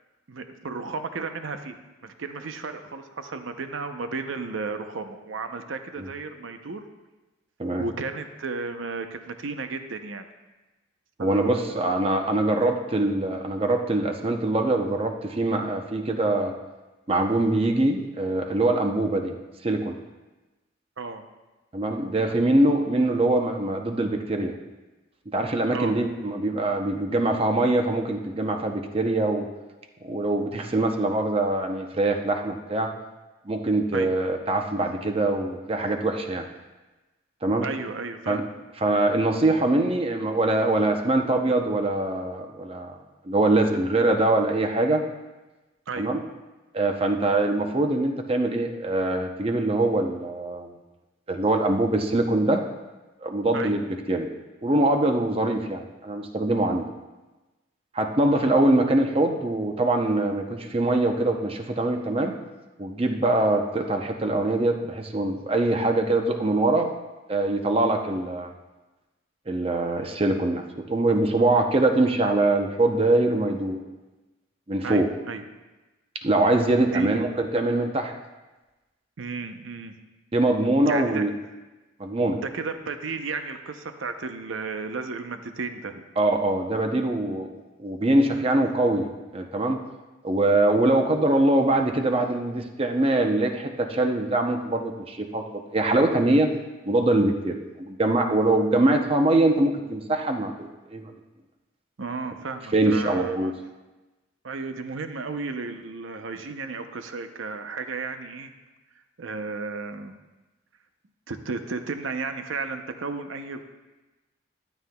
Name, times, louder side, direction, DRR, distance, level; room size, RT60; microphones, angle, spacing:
voice 1, 0.3-1.8 2.0-6.8 7.8-10.2 11.2-11.8 21.0-21.2 25.7-26.0 33.9-34.1 37.6-38.5 45.9-46.1 53.5-53.7 74.8-75.4 76.9-77.3 79.2-79.9 80.8-81.3 82.3-86.0 102.0-103.5 104.4-108.5 109.2-110.2 111.3-113.6, right 4 dB, 75° right, 8 dB, 0.6 m, -33 dB
voice 2, 11.2-16.5 17.1-19.3 19.6-20.0 21.7-24.6 25.3-29.5 30.0-32.9 33.5-36.5 37.4-37.7 38.3-38.5 38.8-43.0 43.3-45.0 46.0-46.2 46.7-50.7 51.3-52.6 53.2-54.3 54.6-56.8 57.9-62.4 62.8-66.9 67.3-68.5 69.5-73.8 74.7-75.1 76.1-78.1 80.3-81.4 82.0-82.4 86.2-87.5 87.8-89.8 90.2-96.5 96.9-101.1 102.7-103.5, right 2 dB, 30° right, 4 dB, 0.6 m, -23 dB
13.0 x 9.1 x 2.3 m, 1.1 s
head